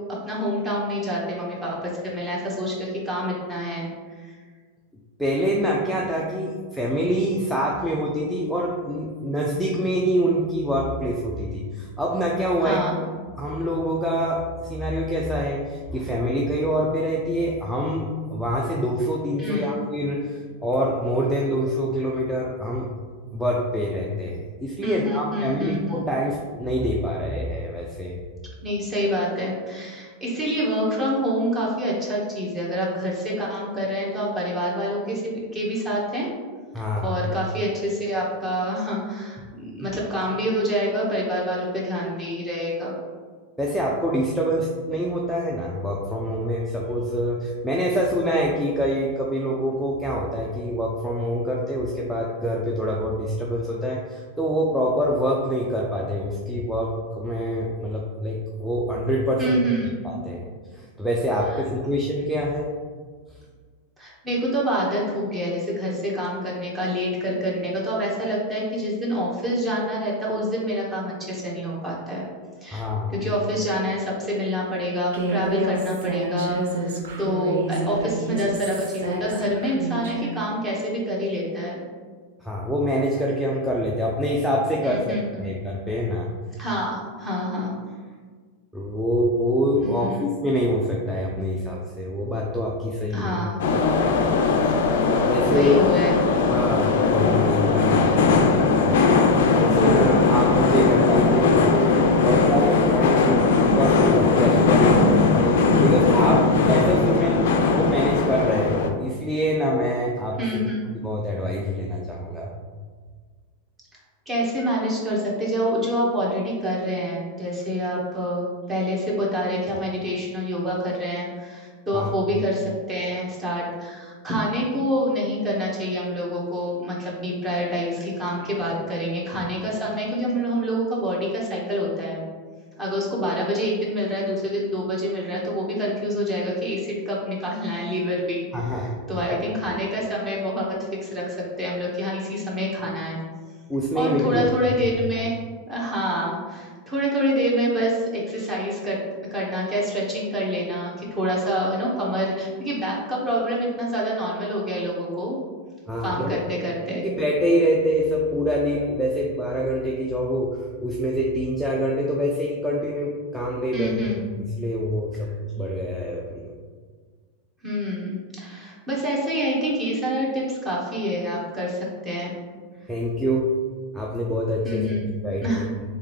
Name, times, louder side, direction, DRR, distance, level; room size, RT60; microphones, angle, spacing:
voice 1, 0.3-3.9 4.2-4.3 12.6-13.0 19.4-19.7 24.8-26.0 28.6-36.3 36.7-43.0 59.4-59.9 64.0-72.3 72.6-72.8 73.1-81.8 84.8-85.4 86.6-87.7 89.8-90.2 93.1-93.6 95.5-96.5 110.4-110.8 114.3-132.2 132.8-143.2 143.9-145.3 145.7-149.0 149.3-155.4 156.0-157.1 163.7-164.2 167.6-172.3 174.6-175.0 175.4-175.8, equal, 20° right, -5 dB, 1.4 m, -27 dB
voice 2, 5.2-12.8 13.4-22.9 23.3-28.2 36.7-37.2 39.8-39.9 43.6-59.6 60.0-60.5 60.7-62.7 72.7-73.1 82.4-85.0 85.4-86.3 88.7-93.3 95.3-95.8 96.5-99.3 99.5-103.4 103.8-110.4 110.9-112.5 121.9-122.1 138.5-139.0 143.7-144.5 155.9-156.4 157.0-166.5 172.9-173.5 173.9-175.8, equal, ahead, -4 dB, 0.5 m, -25 dB
Human voice, 75.1-80.3, right 2 dB, 80° right, 0.6 m, -28 dB
sound 1, 93.6-108.9, left 4 dB, 70° left, 0.4 m, -19 dB
3.6 x 3.3 x 3.1 m, 1.5 s
hypercardioid pair, 110°, 0 cm